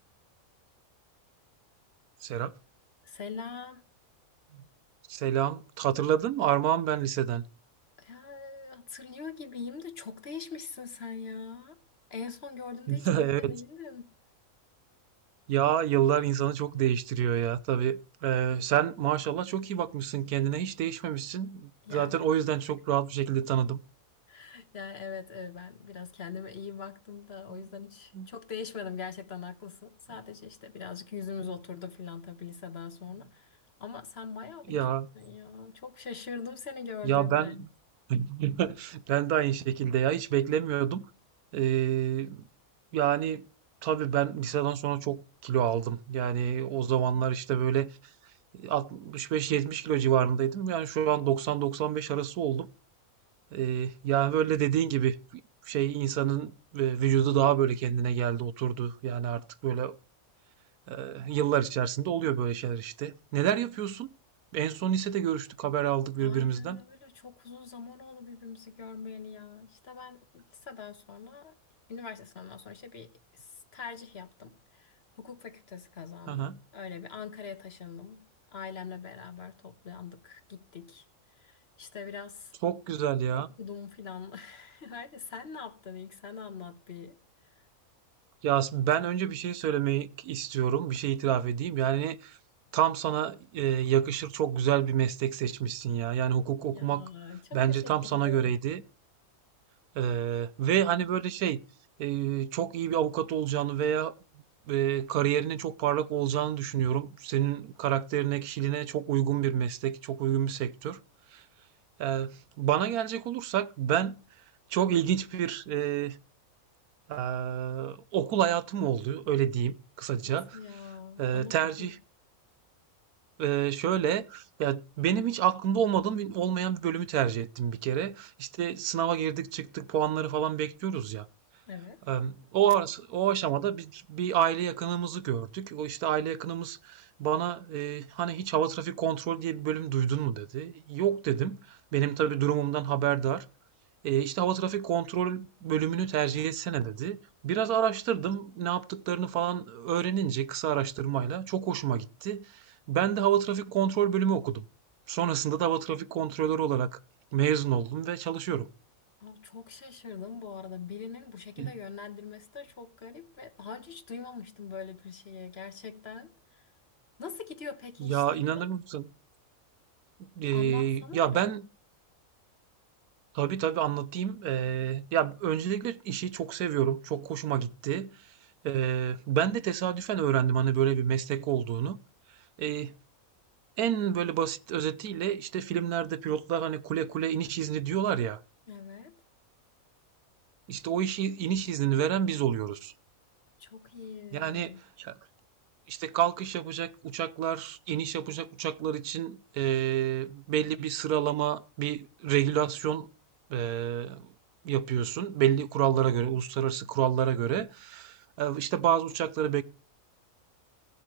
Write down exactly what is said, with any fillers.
Serap. Selam. Selam. Hatırladın mı? Armağan ben liseden. Ya, hatırlıyor gibiyim de çok değişmişsin sen ya. En son gördüğümde hiç böyle Evet. değildin. Ya yıllar insanı çok değiştiriyor ya. Tabii. Ee, sen maşallah çok iyi bakmışsın kendine. Hiç değişmemişsin. Zaten Yani, o yüzden çok rahat bir şekilde tanıdım. yani evet, evet, ben biraz kendime iyi baktım da o yüzden hiç çok değişmedim, gerçekten haklısın. Sadece işte birazcık yüzümüz oturdu filan tabii liseden sonra. Ama sen bayağı Ya değişmişsin ya. Çok şaşırdım seni ya gördüğümde. ben ben de aynı şekilde ya hiç beklemiyordum. Ee, yani tabii ben liseden sonra çok kilo aldım. Yani o zamanlar işte böyle altmış beş yetmiş kilo civarındaydım. Yani şu an doksan doksan beş arası oldum. Ee, yani böyle dediğin gibi şey insanın e, vücudu daha böyle kendine geldi, oturdu. Yani artık böyle e, yıllar içerisinde oluyor böyle şeyler işte. Neler yapıyorsun? En son lisede görüştük, haber aldık Aynen birbirimizden. öyle. Çok uzun zaman oldu birbirimizi görmeyeli ya. İşte ben liseden sonra, üniversite sınavından sonra işte bir tercih yaptım. Hukuk fakültesi kazandım. Aha. Öyle bir Ankara'ya taşındım. Ailemle beraber toplandık, gittik. İşte biraz Çok güzel ya. okudum filan. Öyle, sen ne yaptın ilk? Sen anlat bir. Ya ben önce bir şey söylemek istiyorum, bir şey itiraf edeyim. Yani tam sana e, yakışır, çok güzel bir meslek seçmişsin ya. Yani hukuk Ya, okumak çok bence tam teşekkür sana ederim. göreydi. Ee, ve hani böyle şey e, çok iyi bir avukat olacağını veya e, kariyerinin çok parlak olacağını düşünüyorum. Senin karakterine, kişiliğine çok uygun bir meslek, çok uygun bir sektör. Ee, bana gelecek olursak ben çok ilginç bir e, e, okul hayatım oldu, öyle diyeyim kısaca. Nasıl ya? Ee, Anlat tercih bakayım. e, şöyle, ya benim hiç aklımda olmadığım bir- olmayan bir bölümü tercih ettim bir kere. İşte sınava girdik çıktık puanları falan bekliyoruz ya. Evet. Em, O, aras- o aşamada bir, bir aile yakınımızı gördük. O işte aile yakınımız bana e, hani hiç hava trafik kontrol diye bir bölüm duydun mu dedi. Yok dedim. Benim tabii durumumdan haberdar. E, işte hava trafik kontrol bölümünü tercih etsene dedi. Biraz araştırdım. Ne yaptıklarını falan öğrenince kısa araştırmayla çok hoşuma gitti. Ben de hava trafik kontrol bölümü okudum. Sonrasında da hava trafik kontrolörü olarak mezun oldum ve çalışıyorum. Aa, çok şaşırdım bu arada. Birinin bu şekilde yönlendirmesi de çok garip ve daha önce hiç duymamıştım böyle bir şeyi gerçekten. Nasıl gidiyor peki Ya inanır işleri? mısın? Ee, Anlatsana ya bir. ben tabii tabii anlatayım. Ee, ya öncelikle işi çok seviyorum. Çok hoşuma gitti. Ee, ben de tesadüfen öğrendim hani böyle bir meslek olduğunu. Ee, en böyle basit özetiyle işte filmlerde pilotlar hani kule kule iniş izni diyorlar ya. Evet. İşte o işi iniş iznini veren biz oluyoruz. Çok iyi. Yani işte kalkış yapacak uçaklar, iniş yapacak uçaklar için eee, belli bir sıralama, bir regülasyon eee, yapıyorsun. Belli kurallara göre, uluslararası kurallara göre. Eee, işte bazı uçakları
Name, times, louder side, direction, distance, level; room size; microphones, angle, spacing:
voice 1, 2.2-2.5 4.5-4.6 5.1-7.4 12.9-13.5 15.5-23.8 27.5-27.6 28.1-28.3 34.7-35.1 37.0-37.5 38.1-41.0 41.5-42.4 42.9-43.4 43.8-47.9 48.5-52.7 53.5-55.4 55.7-59.9 60.9-64.1 64.5-66.8 76.3-76.6 82.6-83.5 88.4-92.4 92.7-97.0 97.5-98.8 99.9-101.6 102.0-104.1 104.7-111.0 111.3-111.4 112.0-114.2 114.7-116.2 117.1-120.6 121.2-121.9 123.4-131.3 132.1-143.5 144.0-147.2 147.4-154.6 155.1-157.0 157.3-158.7 161.6-161.7 168.0-169.1 170.2-171.6 173.3-178.2 178.6-182.0 182.6-183.0 183.8-188.4 190.7-192.9 194.3-194.7 195.0-195.2 195.9-203.1 203.5-204.3 204.6-209.6, right 10 dB, 90° right, 1.2 m, -28 dB
voice 2, 3.0-3.8 8.0-11.8 12.1-14.1 21.8-22.2 24.3-34.9 35.1-37.6 51.1-51.2 66.2-71.5 71.9-78.3 78.5-81.1 81.4-82.6 83.3-87.2 87.4-87.6 96.7-98.6 120.3-121.9 131.7-132.0 144.5-144.8 159.2-166.7 167.2-168.7 170.4-171.5 188.7-189.2 193.6-194.8, left 6 dB, 50° left, 1.2 m, -42 dB
17.5 x 7.0 x 3.2 m
omnidirectional pair, 1.5 m